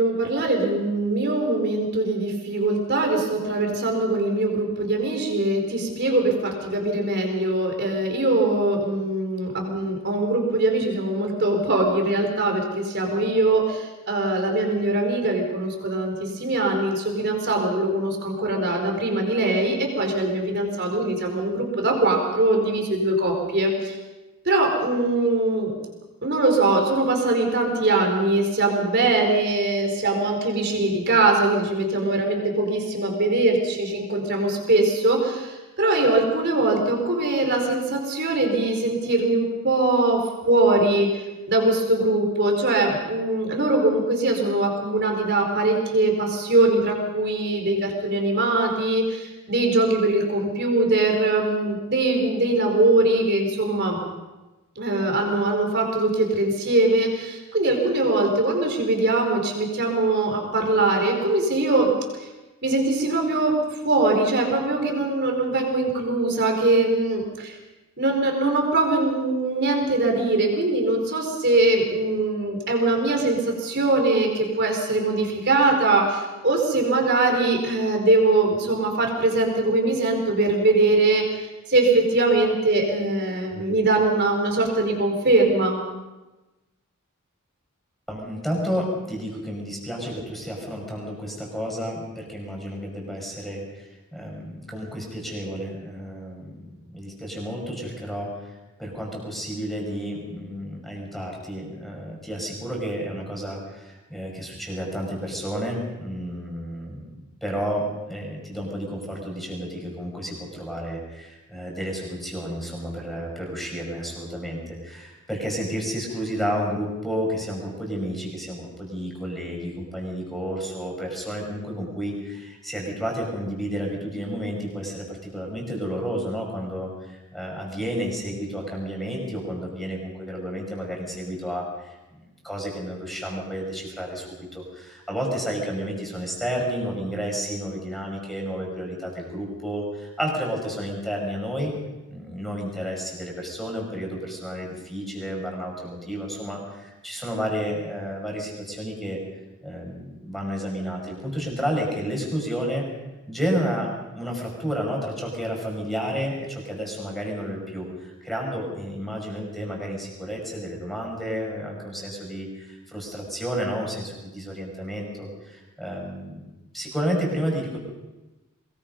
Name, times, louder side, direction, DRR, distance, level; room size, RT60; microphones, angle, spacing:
voice 1, 0.0-24.0 24.4-25.7 26.2-41.2 41.5-54.0 54.8-61.9 62.6-63.6 63.8-67.6 68.0-81.4 81.7-85.8, right 2 dB, 50° right, 2 dB, 4.7 m, -22 dB
voice 2, 88.1-98.5 98.8-141.7 142.1-149.2 149.6-152.9 153.3-166.4 166.7-167.8, equal, ahead, -1 dB, 5.8 m, -31 dB
23.0 x 21.0 x 5.4 m, 1.1 s
head